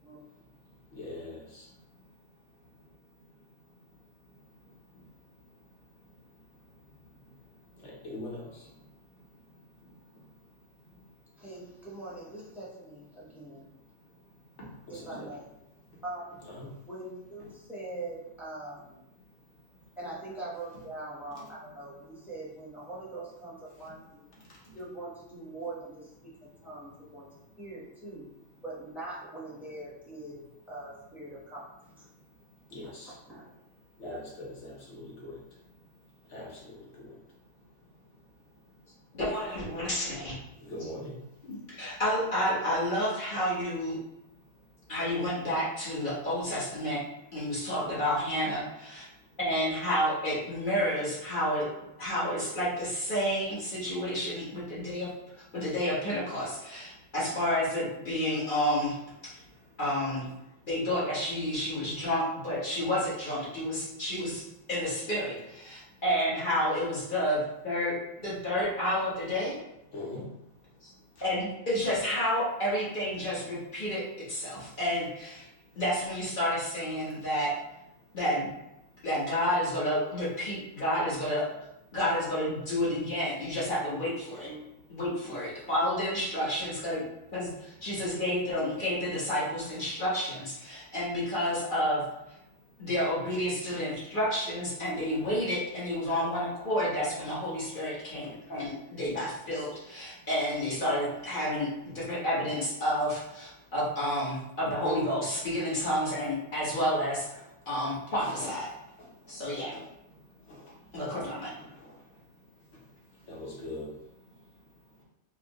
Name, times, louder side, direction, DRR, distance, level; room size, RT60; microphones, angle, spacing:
voice 1, 0.9-1.7 7.8-8.5 14.6-15.3 16.5-16.7 32.7-33.1 34.0-35.3 36.3-36.6 40.6-41.2 69.9-70.3 71.9-72.0 94.9-95.2 108.2-108.5 109.0-109.1 109.5-109.8 113.3-113.9, left 2 dB, 70° left, -4 dB, 1.4 m, -41 dB
voice 2, 11.4-13.7 14.9-15.5 16.0-16.3 16.9-19.0 20.0-24.3 24.7-27.2 27.6-28.2 28.6-30.4 30.7-32.1 32.8-33.5 34.0-34.4 84.4-84.6 85.2-85.6, right 2 dB, ahead, -7 dB, 1.1 m, -42 dB
voice 3, 39.1-40.3 41.4-44.0 44.9-47.0 47.3-49.1 49.4-51.7 52.0-59.0 59.2-59.4 59.8-60.3 60.7-69.5 70.8-70.9 71.2-75.5 75.7-77.5 78.1-78.5 79.0-81.4 81.9-84.5 84.9-87.0 87.3-92.0 92.8-101.7 101.9-107.3 107.7-108.7 109.3-109.7 110.9-111.5, equal, 45° left, -8 dB, 1.6 m, -30 dB
4.7 x 2.4 x 3.0 m, 0.89 s
omnidirectional pair, 1.3 m